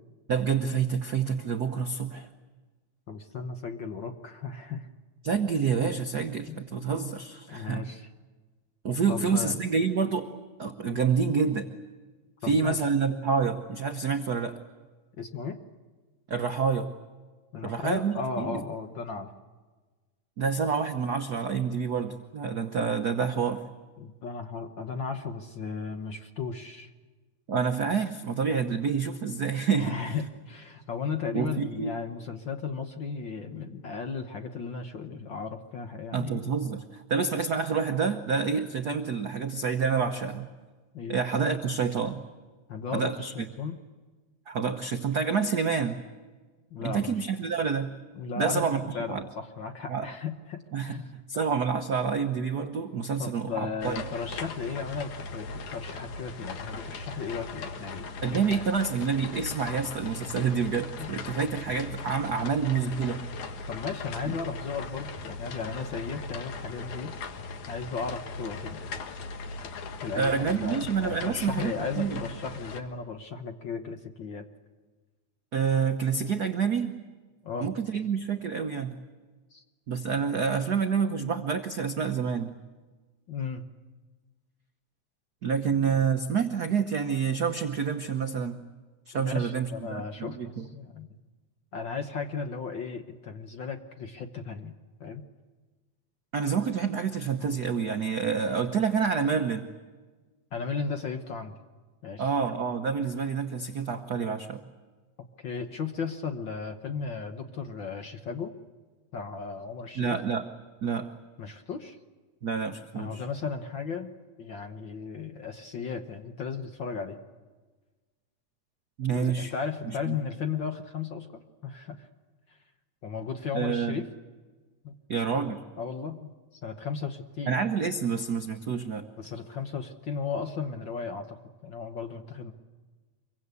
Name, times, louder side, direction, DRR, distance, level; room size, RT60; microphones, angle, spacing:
voice 1, 0.3-2.3 5.2-7.8 8.8-10.3 10.6-11.7 12.4-14.6 16.3-16.9 17.6-18.6 20.4-23.6 27.5-30.2 31.3-31.9 36.1-40.5 41.1-42.2 42.9-43.3 44.5-46.0 46.8-47.9 48.4-49.2 49.9-50.1 50.7-51.0 51.3-53.9 58.2-63.3 70.2-72.2 75.5-76.9 77.6-79.0 79.9-82.5 85.4-88.6 89.1-90.7 96.3-99.7 102.2-104.6 109.9-110.5 110.8-111.1 112.4-113.2 119.0-119.5 120.1-120.2 123.5-124.0 125.1-125.6 127.5-129.1, right 6 dB, 70° right, 6 dB, 0.9 m, -28 dB
voice 2, 3.1-4.9 6.5-6.6 7.5-8.1 9.1-9.5 12.4-12.8 15.2-15.6 17.5-19.3 24.0-26.9 29.7-36.5 40.9-41.2 42.7-43.8 46.7-47.2 48.1-51.1 53.2-58.6 61.0-61.1 63.7-67.1 67.7-68.9 70.0-74.4 77.4-77.7 79.5-79.6 83.3-83.6 85.7-86.1 89.1-91.1 91.7-94.7 95.0-95.2 100.5-101.6 102.0-102.3 105.4-108.5 109.1-110.2 111.4-112.0 112.9-114.1 114.4-117.2 119.1-121.3 121.6-122.1 122.5-122.6 123.0-124.1 124.8-124.9 125.3-125.4 125.8-127.6 129.2-132.5, left 5 dB, 55° left, 6 dB, 1.4 m, -35 dB
sound 1, 53.8-72.8, left 3 dB, 85° left, 3.1 m, -39 dB
26.0 x 23.0 x 8.3 m, 1.3 s
omnidirectional pair, 3.3 m